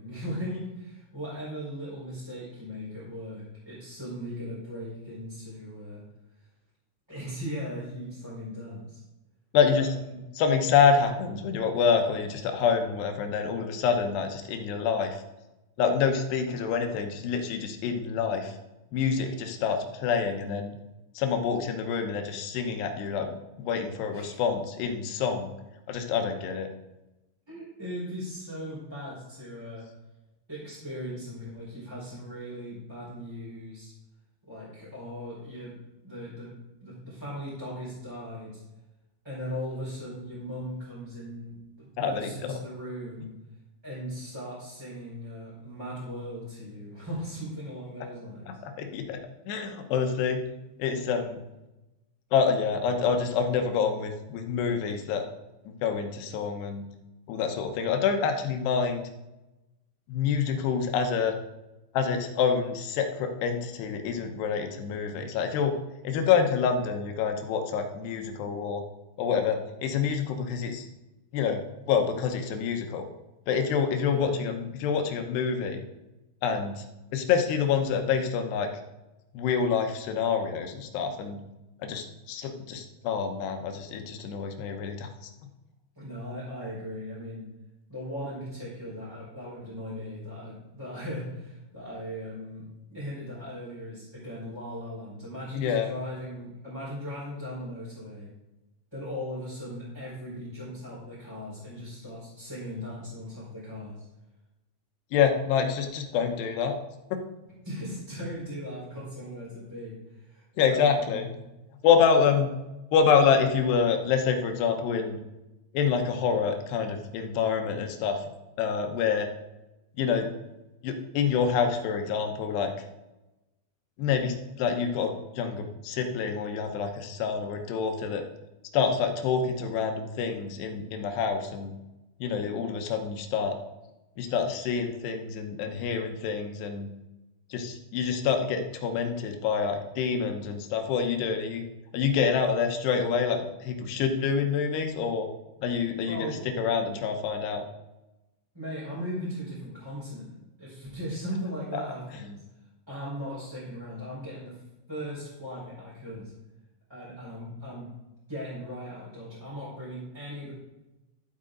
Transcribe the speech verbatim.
When whatever little mistake you make at work, it's suddenly going to break into uh, into yeah, a huge song and dance. Like you just something sad happens when you're at work or you're just at home or whatever, and then all of a sudden that's just in your life, like no speakers or anything, just literally just in life, music just starts playing, and then someone walks in the room and they're just singing at you, like waiting for a response in song. I just I don't get it. It'd be so bad to uh, experience something like you've had some really bad news, like or you the the the, the family dog has died, and then all of a sudden your mum comes in bursts Having into the room and starts singing uh, Mad World to you or something along those lines. yeah, honestly, it's um. Oh yeah, I, I just I've never got on with with movies that go into song and all that sort of thing. I don't actually mind musicals as a as its own separate entity that isn't related to movies. Like if you're if you're going to London, you're going to watch like a musical or or whatever. It's a musical because it's you know well because it's a musical. But if you're if you're watching a if you're watching a movie, and especially the ones that are based on like real life scenarios and stuff, and I just just oh man, I just it just annoys me. It really does. No, I, I agree. I mean, the one in particular that I, that would annoy me that I that I that I um hinted at earlier is again La La Land. Imagine you're Yeah, driving, imagine driving down the motorway, then all of a sudden everybody jumps out of their cars and just starts singing and dancing on top of the cars. yeah, like just just don't do that. Just don't do that. I've got somewhere to be. Yeah, exactly. Um, What about um what about like if you were, let's say for example, in in like a horror kind of environment and stuff, uh where, you know, you in your house for example, like maybe s- like you've got a younger sibling or you have like a son or a daughter that starts like talking to random things in in the house, and you know all of a sudden you start you start seeing things and, and hearing things, and just you just start getting tormented by like demons and stuff. What are you doing? Are you are you getting out of there straight away like people should do in movies, or are you are you going to oh, stick around and try and find out? mate, I'm moving to a different continent. If if something like that happens, I'm not sticking around. I'm getting the first flight I could, and, and I'm I'm getting right out of Dodge. I'm not bringing any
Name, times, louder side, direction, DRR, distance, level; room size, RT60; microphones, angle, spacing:
voice 1, 0.0-6.0 7.1-9.0 9.7-10.2 24.1-24.4 27.5-29.8 30.5-33.9 34.5-35.7 36.0-36.5 36.8-38.6 39.2-43.3 43.8-48.6 74.0-74.3 86.0-87.4 87.9-98.3 98.9-104.1 107.6-111.2 146.1-146.4 148.5-152.4 152.9-154.6 154.9-156.3 156.9-157.9 158.3-160.5, equal, 5° right, -9 dB, 3.6 m, -38 dB
voice 2, 9.5-9.9 10.4-15.2 15.8-18.5 18.9-20.8 21.2-25.5 25.9-26.7 42.0-42.5 48.5-49.2 49.5-50.4 50.8-51.4 52.3-55.2 55.7-56.8 57.3-59.0 60.1-61.3 61.9-65.7 66.0-68.8 69.2-70.9 71.3-73.1 73.5-75.8 76.4-76.8 77.1-78.7 79.3-81.4 81.8-85.1 95.5-95.9 105.1-106.8 107.1-107.2 110.6-111.3 111.8-112.5 112.9-115.2 115.7-118.2 118.6-119.3 120.0-120.3 120.8-122.7 124.0-128.2 128.7-131.7 132.2-133.6 134.2-136.9 137.5-141.6 141.9-145.3 145.6-146.3 146.6-147.6 151.7-151.8, left 6 dB, 75° left, 6 dB, 2.8 m, -27 dB
12.0 x 8.1 x 3.8 m, 0.99 s
omnidirectional pair, 5.2 m